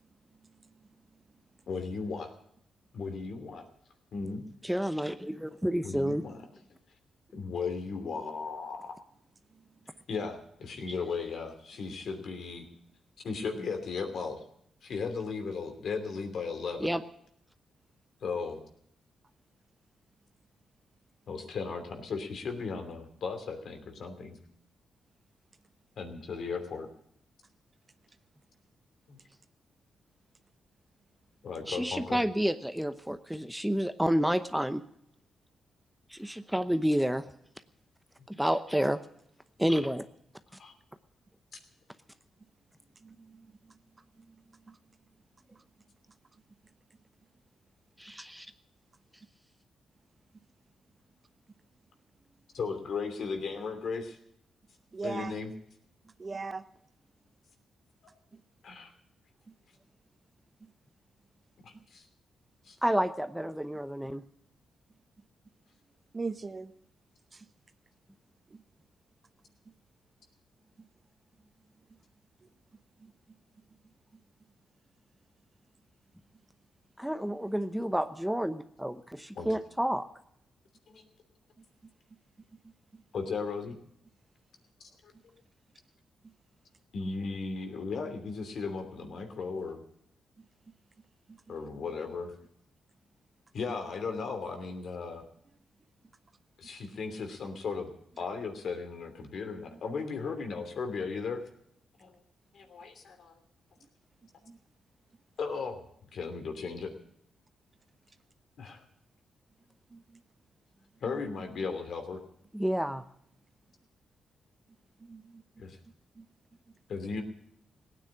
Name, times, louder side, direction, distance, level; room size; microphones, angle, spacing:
voice 1, 1.7-2.3 2.9-3.7 4.1-4.4 5.8-6.4 7.3-8.9 10.1-12.6 13.2-14.4 14.8-17.0 18.2-18.6 21.3-24.4 26.0-26.9 29.1-29.2 31.4-32.2 40.6-40.7 52.5-54.2 55.0-55.5 58.6-58.9 61.6-62.0 62.6-62.7 79.4-79.5 80.9-81.0 83.1-83.8 86.9-89.8 91.5-92.3 93.5-95.2 96.6-101.4 102.0-102.1 102.5-103.3 105.4-105.8 106.1-106.9 108.6-108.8 111.0-112.2 116.9-117.2, left 4 dB, 70° left, 2.8 m, -36 dB
voice 2, 4.6-6.2 16.8-17.0 31.7-34.8 36.1-37.2 38.3-39.0 39.6-40.1 48.0-48.5 62.8-64.2 77.0-80.1 112.5-113.0, equal, 5° right, 0.8 m, -29 dB
voice 3, 43.0-43.5 44.7-44.8 54.9-55.4 56.2-56.6 66.1-66.7 67.3-67.4 68.5-68.6 73.0-73.1 91.3-91.4 104.5-104.6 109.9-110.0 115.1-115.2 116.2-116.3, right 4 dB, 35° right, 0.7 m, -39 dB
17.5 x 9.4 x 8.6 m
cardioid pair, 80°, 0 cm